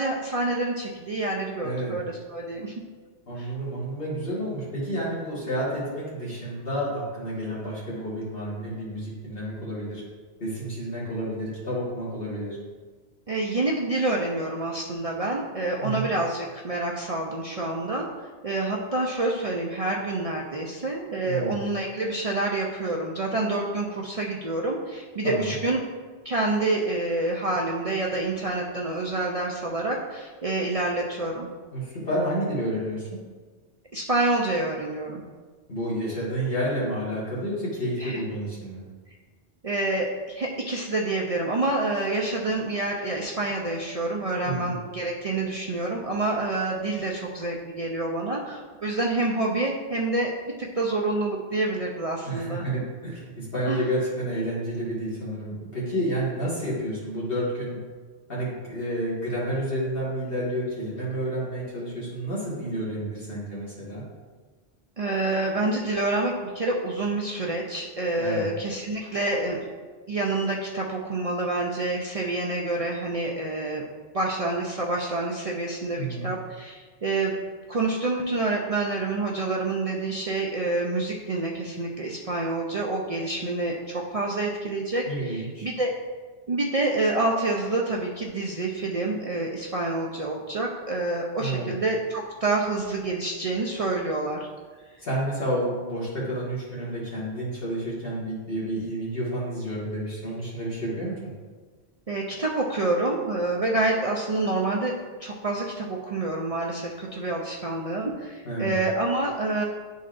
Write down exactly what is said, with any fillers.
sahnelerin çekildiği yerleri gördük, Evet. öyle söyleyeyim. Anladım, anladım. E, güzel olmuş. Peki, yani, bu seyahat etmek dışında aklına gelen başka bir hobin var mı? Ne bileyim, müzik dinlemek olabilir, resim çizmek olabilir, kitap okumak olabilir. Eee, yeni bir dil öğreniyorum aslında ben. Eee, Hı ona hı. birazcık merak saldım şu anda. Eee, hatta şöyle söyleyeyim, her gün neredeyse, eee, Hımm. onunla ilgili bir şeyler yapıyorum. Zaten dört gün kursa gidiyorum. Bir de üç Tamam. gün kendi, eee, hâlimde ya da internetten özel ders alarak, eee, ilerletiyorum. E, süper. Hangi dili öğreniyorsun? İspanyolcayı öğreniyorum. Bu yaşadığın yerle mi alakalı yoksa keyifli bulduğun için mi? Eee, he ikisi de diyebilirim ama, eee, yaşadığım yer ya, İspanya'da yaşıyorum, Hı öğrenmem hı. gerektiğini düşünüyorum ama, eee, dil de çok zevkli geliyor bana. O yüzden hem hobi hem de bir tık da zorunluluk diyebiliriz aslında. İspanyolca gerçekten eğlenceli bir dil sanırım. Peki, yani, nasıl yapıyorsun bu dört gün? Hani, eee, gramer üzerinden mi ilerliyor, kelime mi öğrenmeye çalışıyorsun? Nasıl dil öğrenilir sence mesela? Eee, bence dil öğrenmek bir kere uzun bir süreç. Eee, Evet. kesinlikle, eee, yanında kitap okunmalı bence seviyene göre, hani, eee, başlangıçsa başlangıç seviyesinde Hı bir hı. kitap. Eee, konuştuğum bütün öğretmenlerimin, hocalarımın dediği şey, eee, müzik dinle kesinlikle İspanyolca. O gelişimini çok fazla etkileyecek. İlginç. Bir de bir de, eee, alt yazılı tabii ki dizi, film, eee, İspanyolca olacak. Eee, o Evet. şekilde çok daha hızlı gelişeceğini söylüyorlar. Sen mesela o boşta kalan üç gününde kendin çalışırken bir bir bir video falan izliyorum demiştin. Onun dışında bir şey yapıyor musun? Eee, kitap okuyorum, eee, ve gayet aslında normalde çok fazla kitap okumuyorum maalesef, kötü bir alışkanlığım. Evet. Eee, ama, eee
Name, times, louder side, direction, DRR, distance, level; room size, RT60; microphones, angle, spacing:
voice 1, 0.0-2.7 3.4-3.5 13.3-18.1 18.4-25.8 26.2-31.5 33.9-35.2 38.0-38.2 39.6-50.3 50.6-52.6 53.7-53.9 65.0-69.6 70.1-73.8 74.1-77.3 77.7-85.9 86.5-94.5 102.1-104.9 105.2-109.6, right 2 dB, 45° right, -2 dB, 0.5 m, -27 dB
voice 2, 1.6-1.9 3.3-10.0 10.4-12.6 15.8-16.1 21.2-21.5 25.2-25.5 31.7-33.2 35.7-38.8 44.4-44.7 52.3-57.8 58.3-64.0 68.2-68.4 76.0-76.3 85.1-85.7 91.4-91.7 95.0-101.1 108.4-108.7, right 1 dB, 55° left, -7 dB, 1.9 m, -30 dB
11.0 x 4.0 x 2.5 m, 1.4 s
omnidirectional pair, 1.2 m